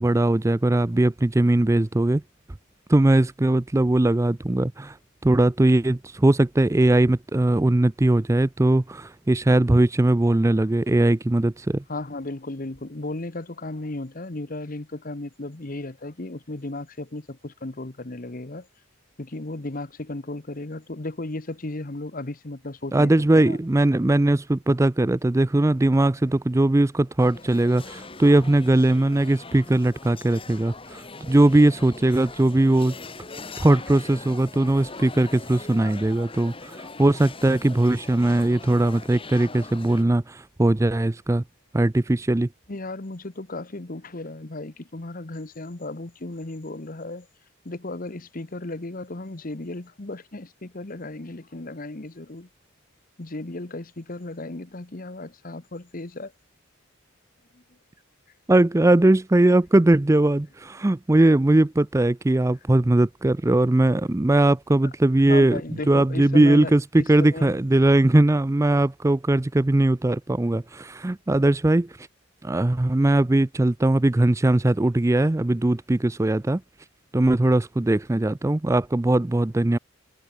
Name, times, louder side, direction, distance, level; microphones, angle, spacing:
voice 1, 0.0-2.2 2.9-5.0 5.2-11.8 22.9-33.0 33.6-41.4 41.7-42.5 58.5-72.1 72.4-76.6 77.1-79.8, right 1 dB, 15° right, 0.4 m, -20 dB
voice 2, 11.9-18.7 19.2-23.6 42.7-47.3 47.6-52.5 53.2-56.3 65.2-67.5, left 2 dB, 40° left, 1.1 m, -35 dB
sound 1, 27.2-40.0, left 3 dB, 25° left, 1.9 m, -41 dB
head